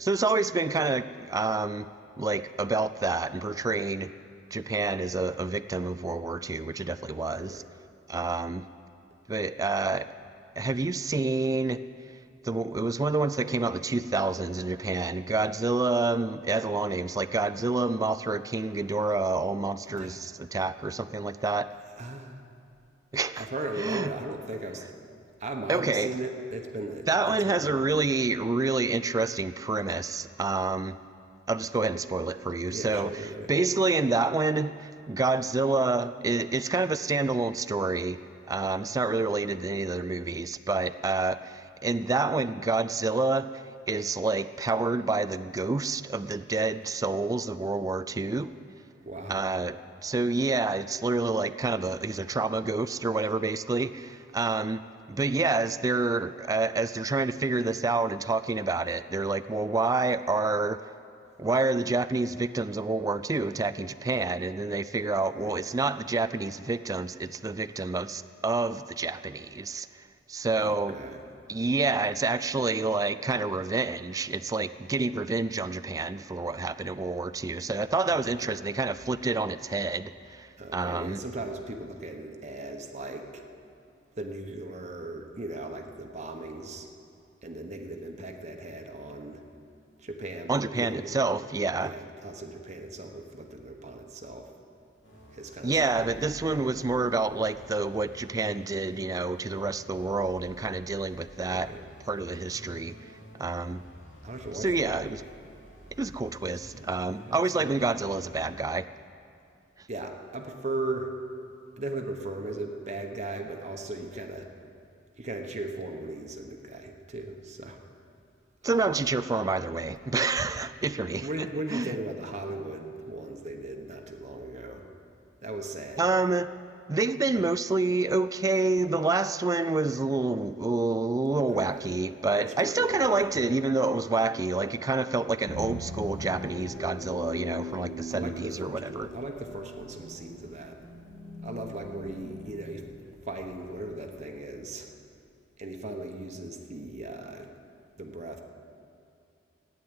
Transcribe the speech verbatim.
So it's always been kind of um, like about that and portraying Japan as a, a victim of World War Two, which it definitely was. Um, but uh, have you seen, the, it was one of the ones that came out in the two thousands in Japan, Godzilla, it has a long name, it's like Godzilla, Mothra, King Ghidorah, All Monsters Attack, or something like that. Uh, I've heard of it, I don't think I've I've okay, seen it. It's been, that one has a really, really interesting premise. Um, I'll just go ahead and spoil it for you. Yeah, so sure, sure. Basically in that one, Godzilla, it, it's kind of a standalone story. Um, it's not really related to any of the other movies, but uh, in that one, Godzilla is like powered by the ghost of the dead souls of World War Two. Wow. Uh, so yeah, it's literally like kind of a, he's a trauma ghost or whatever, basically. Um, But yeah, as they're uh, as they're trying to figure this out and talking about it, they're like, well, why are why are the Japanese victims of World War Two attacking Japan? And then they figure out, well, it's not the Japanese victims, it's the victims of the Japanese. So yeah, it's actually like kind of revenge. It's like getting revenge on Japan for what happened in World War Two. So I thought that was interesting. They kind of flipped it on its head. Um, Sometimes people look at it as like the nuclear, you know, like the bombings and the negative impact that had on Japan. On Japan itself, yeah. yeah also Japan itself reflected upon itself. Kind of yeah, stuff. But this one was more about like the what Japan did, you know, to the rest of the world and kind of dealing with that part of the history. Um, so yeah, it was it was a cool twist. Um, I always like when Godzilla's a bad guy. Yeah, I prefer. Definitely prefer him as a bad guy, but also you kind of you kind of cheer for him when he's a good guy too. So sometimes you cheer for him either way. If you're me. What do you, what do you think about the Hollywood ones they did not too long ago? That was sad. Um, they've been mostly okay. The last one was a little a little wacky, but I still kind of liked it, even though it was wacky. Like it kind of felt like an old school Japanese Godzilla, you know, from like the seventies or whatever. I like the first one. Some scenes of that. I love like where he, you know, he's fighting whatever that thing is, and he finally uses the uh, the breath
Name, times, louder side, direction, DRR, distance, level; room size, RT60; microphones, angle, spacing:
voice 1, 0.0-1.9 2.2-4.1 4.5-7.6 8.1-8.7 9.3-10.1 10.6-11.8 12.4-21.7 23.1-23.5 23.8-24.1 25.7-26.1 27.1-31.0 31.5-33.2 33.5-38.2 38.5-48.5 49.3-54.8 55.1-60.8 61.4-69.9 70.3-71.0 71.5-81.2 90.5-91.9 95.6-101.7 102.1-102.9 103.4-103.8 104.5-105.2 106.0-108.9 118.6-121.3 121.7-122.0 126.0-126.5 126.9-139.1, right 3 dB, 20° right, 13 dB, 0.3 m, -28 dB
voice 2, 7.3-7.6 19.9-20.2 22.0-22.4 23.4-24.8 25.4-27.9 31.9-32.0 32.7-33.5 49.0-49.4 65.3-65.6 70.6-71.2 78.1-78.6 80.6-83.4 84.2-86.9 87.4-89.4 90.0-91.2 91.8-94.5 95.3-96.2 96.5-96.9 101.5-101.8 104.2-105.2 106.7-106.9 107.3-107.7 109.9-111.1 111.8-114.5 115.2-117.8 118.6-119.1 121.2-124.8 125.4-126.1 131.5-132.0 132.4-133.4 138.1-140.8 141.4-142.8 143.3-144.9 145.6-147.5 148.0-148.4, right 2 dB, 40° right, 4 dB, 1.1 m, -38 dB
sound 1, 95.0-108.5, equal, 85° left, 3.8 m, -50 dB
sound 2, 135.5-144.2, equal, 10° left, 2.8 m, -40 dB
15.0 x 9.6 x 8.8 m, 2.5 s
head